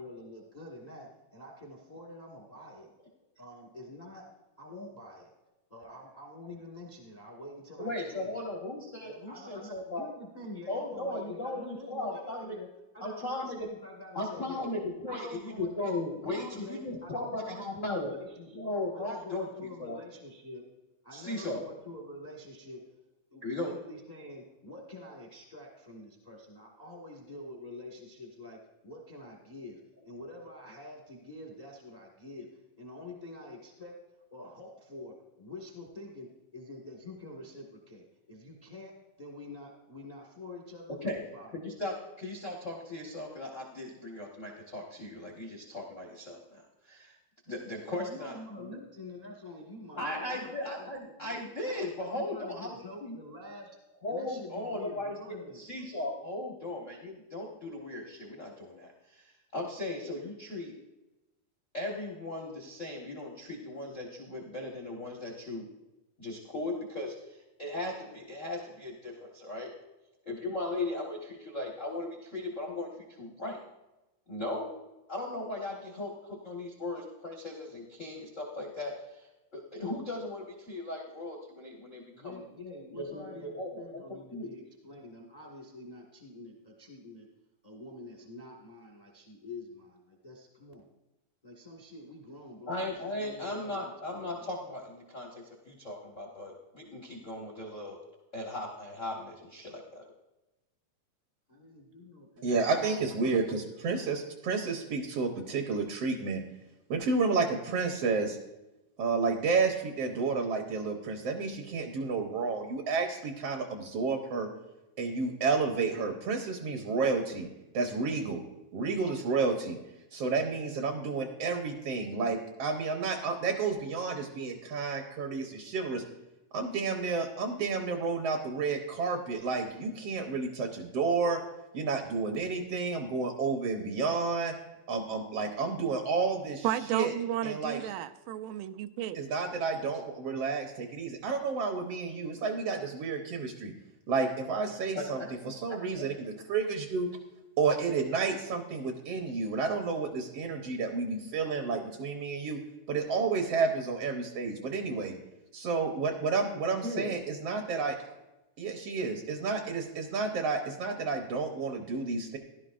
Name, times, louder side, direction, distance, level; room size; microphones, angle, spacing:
voice 1, 0.0-2.9 3.4-4.3 4.6-5.3 5.7-8.4 9.1-12.7 12.9-14.7 15.1-15.7 16.2-18.6 18.9-20.6 21.0-22.8 23.3-41.5 47.9-50.5 50.8-50.9 51.2-51.4 52.0-53.8 54.1-55.9 82.1-87.3 87.6-90.8 91.4-94.4 101.5-102.5, left 1 dB, 45° left, 0.5 m, -47 dB
voice 2, 7.8-10.1 10.7-12.5 13.0-13.7 14.1-18.1 18.5-20.0 21.1-21.6 23.4-23.7 41.0-41.2 41.5-47.2 47.5-48.8 49.9-53.1 54.0-55.2 55.5-60.7 61.7-65.6 66.2-69.7 70.2-72.9 73.2-73.6 74.3-74.7 75.1-82.4 82.9-84.6 92.7-98.0 98.3-100.0 144.9-145.3 145.7-146.0 156.8-157.1, left 2 dB, 85° left, 0.6 m, -37 dB
voice 3, 102.4-106.4 106.9-108.4 109.0-114.5 115.0-117.5 117.7-118.4 118.7-119.8 120.1-126.0 126.5-131.4 131.7-134.5 134.9-137.1 137.4-137.8 139.1-143.7 144.1-147.1 147.6-152.6 152.9-155.1 155.5-158.0 158.6-162.4, right 4 dB, 65° right, 1.5 m, -31 dB
voice 4, 136.6-139.2, right 11 dB, 80° right, 2.2 m, -32 dB
16.5 x 11.5 x 2.5 m
omnidirectional pair, 3.9 m